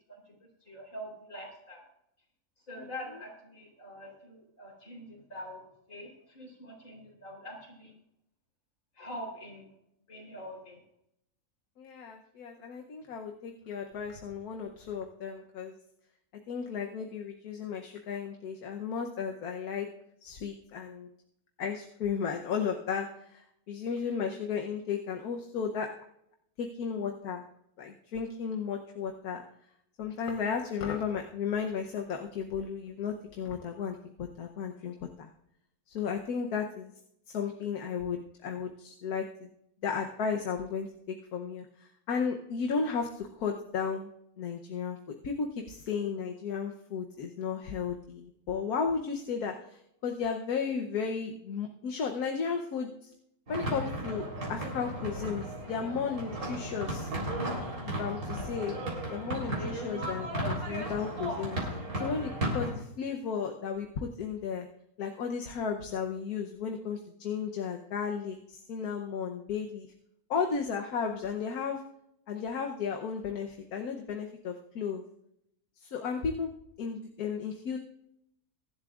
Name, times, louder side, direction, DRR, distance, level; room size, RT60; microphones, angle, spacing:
voice 1, 0.7-1.8 2.7-7.9 9.0-9.7 10.1-10.8, equal, 60° left, 0 dB, 4.2 m, -44 dB
voice 2, 11.8-15.7 16.5-19.9 20.2-21.1 21.6-25.9 26.6-27.4 27.8-29.4 30.0-35.3 35.9-36.9 37.3-39.5 39.8-44.1 44.4-45.0 45.2-53.1 53.5-57.1 58.0-58.8 59.1-64.7 65.0-69.9 70.3-71.8 72.3-75.1 75.8-76.5 76.8-77.8, left 6 dB, 80° left, 3 dB, 1.4 m, -34 dB
sound 1, 53.5-62.7, right 1 dB, 70° right, 4.2 m, -35 dB
22.5 x 11.0 x 2.4 m, 0.77 s
omnidirectional pair, 1.6 m